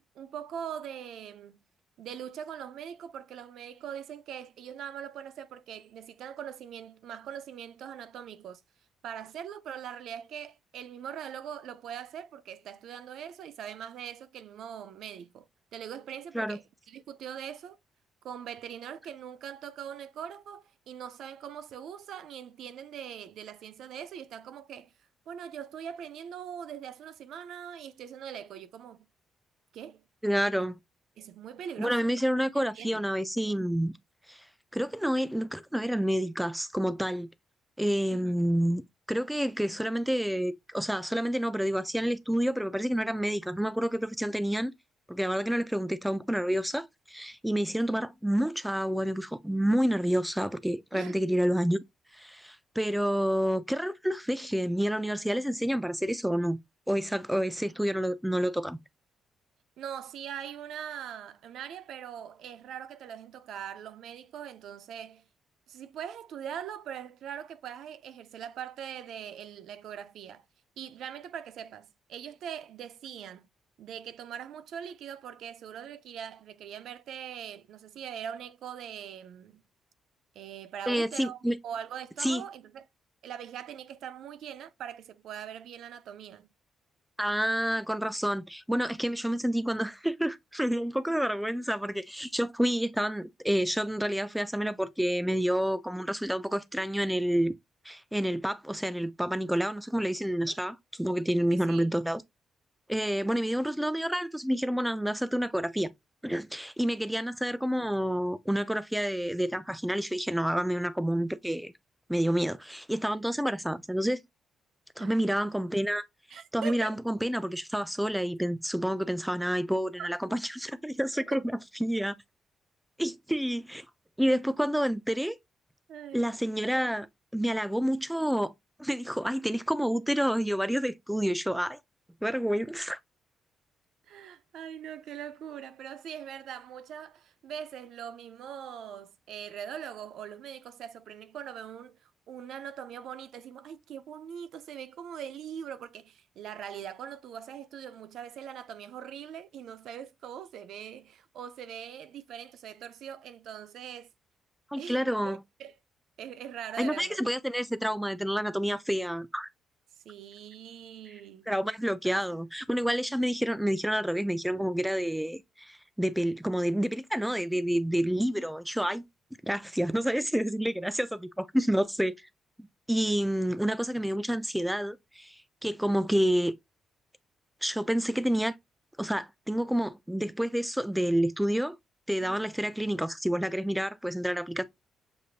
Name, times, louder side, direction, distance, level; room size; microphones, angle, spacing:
voice 1, 0.0-1.6 2.0-8.6 9.0-15.5 15.7-17.8 18.2-24.9 25.3-29.1 29.7-30.0 31.2-32.1 32.5-33.1 38.1-38.3 50.9-51.2 59.8-65.2 65.7-70.4 70.8-73.5 73.8-79.6 80.3-81.4 81.6-82.8 83.2-86.5 100.4-100.6 101.5-102.0 115.0-115.4 116.3-116.9 120.0-120.1 121.3-121.4 125.9-126.4 134.1-154.1 154.8-155.7 156.2-157.2 160.0-161.5 162.0-162.2 182.2-182.4, right 9 dB, 80° right, 0.4 m, -42 dB
voice 2, 30.2-30.8 31.8-33.9 34.3-34.4 34.7-37.3 37.8-38.8 39.1-44.7 45.1-51.8 52.2-56.6 56.9-58.8 80.9-81.6 82.2-82.4 87.2-97.5 97.9-102.2 102.9-105.9 106.2-111.7 112.1-114.2 115.0-116.0 116.3-122.1 123.0-123.8 124.2-125.4 126.1-127.1 127.3-128.5 128.8-131.8 132.2-133.0 154.7-155.4 156.8-159.5 161.5-169.1 169.4-172.1 172.9-175.4 175.6-176.5 177.6-178.5 179.0-181.7 182.1-184.6, equal, 5° right, 0.4 m, -29 dB
6.7 x 2.6 x 2.4 m
cardioid pair, 110°, 0 cm